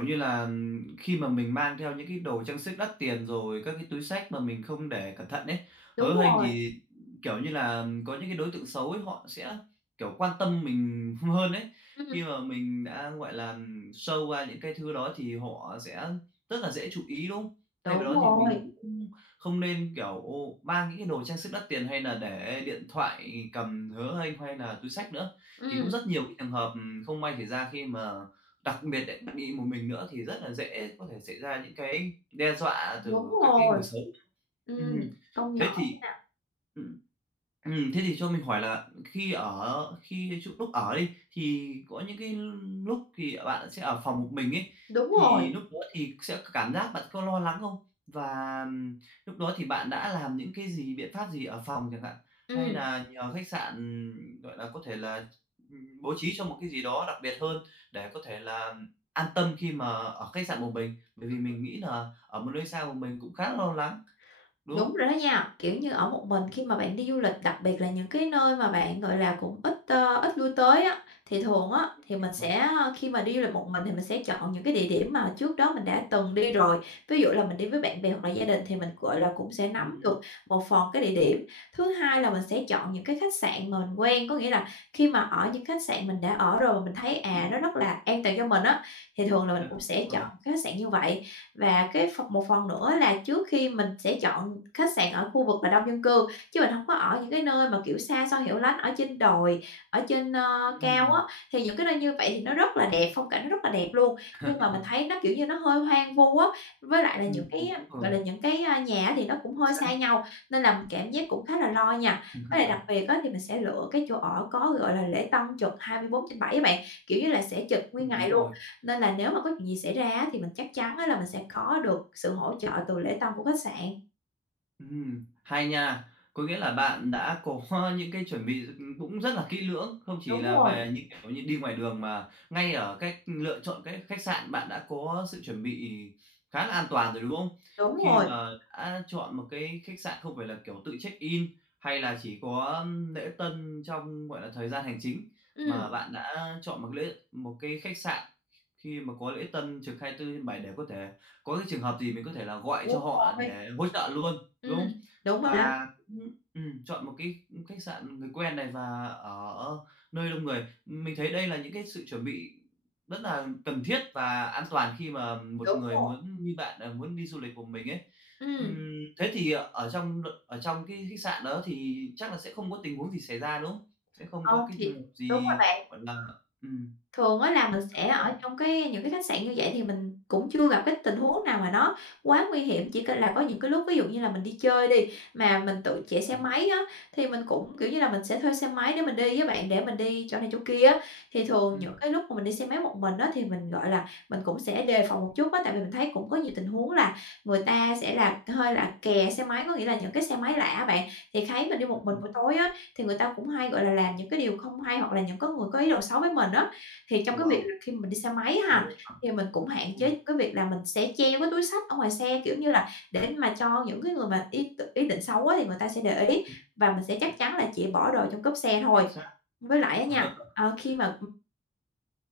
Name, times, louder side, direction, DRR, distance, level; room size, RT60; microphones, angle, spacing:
voice 1, 0.0-9.6 10.0-16.2 16.5-17.5 17.8-28.3 28.6-34.1 34.8-35.1 35.6-35.9 36.8-37.0 37.6-44.9 45.2-47.8 48.1-52.2 52.5-55.3 55.7-58.9 59.2-64.0 64.7-64.9 72.4-72.5 79.8-80.1 87.3-87.5 89.6-89.7 90.0-90.3 100.7-101.2 104.4-104.8 107.3-108.1 112.3-112.7 118.0-118.5 124.8-126.1 126.3-141.5 141.8-145.2 145.6-148.2 148.8-154.4 154.7-154.9 155.5-159.8 160.1-162.5 163.1-173.8 174.2-175.6 175.9-176.4 176.6-176.9 178.2-178.3 186.3-186.4 191.7-191.8 201.9-202.2 207.3-207.6 208.7-208.9 210.0-210.1 219.2-219.3 220.1-220.4, right 1 dB, 10° right, -1 dB, 0.5 m, -34 dB
voice 2, 6.0-6.5 12.1-12.2 17.9-18.6 25.6-26.0 33.1-33.8 34.7-35.0 35.4-36.1 44.9-45.5 52.5-52.8 64.7-69.6 69.9-70.9 71.3-124.0 130.3-130.8 137.8-138.3 145.6-145.9 152.8-153.5 154.6-154.9 155.3-155.7 165.6-166.1 168.4-168.8 174.4-174.9 175.3-175.8 177.1-208.8 209.2-214.6 215.0-219.1 219.6-220.3 220.6-221.3, left 3 dB, 75° left, 4 dB, 0.6 m, -27 dB
2.8 x 2.0 x 3.1 m, 0.28 s
head